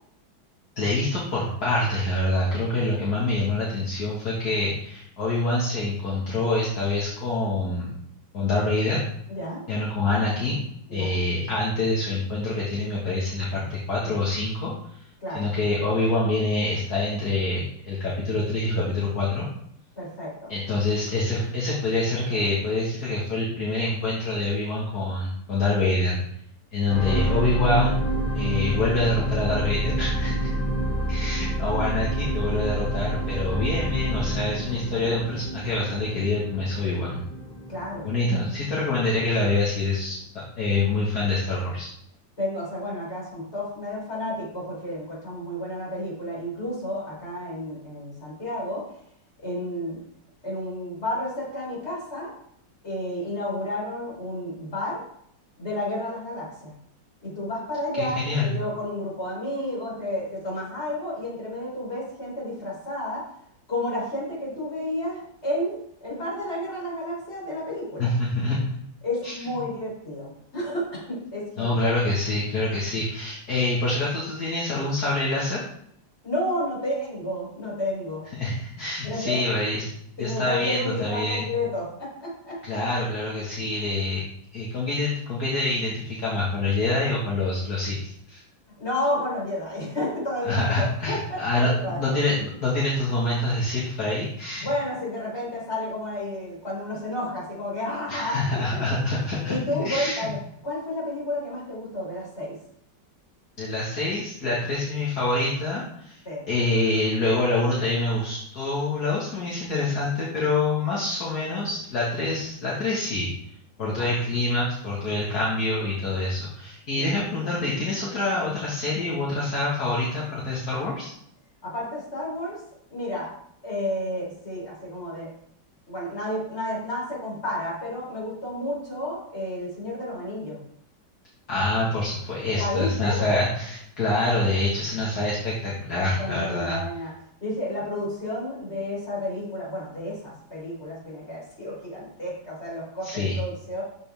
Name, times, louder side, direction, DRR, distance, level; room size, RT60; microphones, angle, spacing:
voice 1, 0.8-8.0 8.3-9.0 9.7-10.6 10.9-15.0 15.3-19.5 20.5-26.2 26.7-28.0 28.3-30.5 31.1-37.2 38.0-41.9 58.0-58.5 68.0-68.8 69.2-69.6 71.6-75.6 78.4-79.9 80.2-81.5 82.6-84.2 84.5-88.4 90.4-91.7 92.0-94.7 98.1-100.3 103.6-106.2 106.5-113.3 113.8-121.1 131.5-136.8 143.0-143.4, left 2 dB, 55° left, -5 dB, 2.2 m, -26 dB
voice 2, 9.3-9.7 10.9-11.2 15.2-15.5 20.0-20.5 27.0-27.2 33.5-33.7 37.7-38.1 42.4-48.9 49.4-50.0 50.4-52.3 52.8-55.0 55.6-56.7 57.2-63.3 63.7-68.1 69.0-71.7 76.2-78.3 79.0-79.4 80.2-82.8 83.4-83.7 88.8-92.2 94.6-98.8 99.5-100.4 100.6-102.6 106.3-106.5 113.8-114.1 116.9-117.1 121.6-122.6 122.9-123.3 123.6-125.3 125.9-130.6 132.5-133.3 136.2-137.1 137.4-143.8, left 1 dB, 35° left, -5 dB, 4.2 m, -31 dB
sound 1, 26.9-39.3 39.9-40.0, right 1 dB, ahead, 2.5 m, -28 dB
13.5 x 4.8 x 3.5 m, 0.71 s
omnidirectional pair, 2.0 m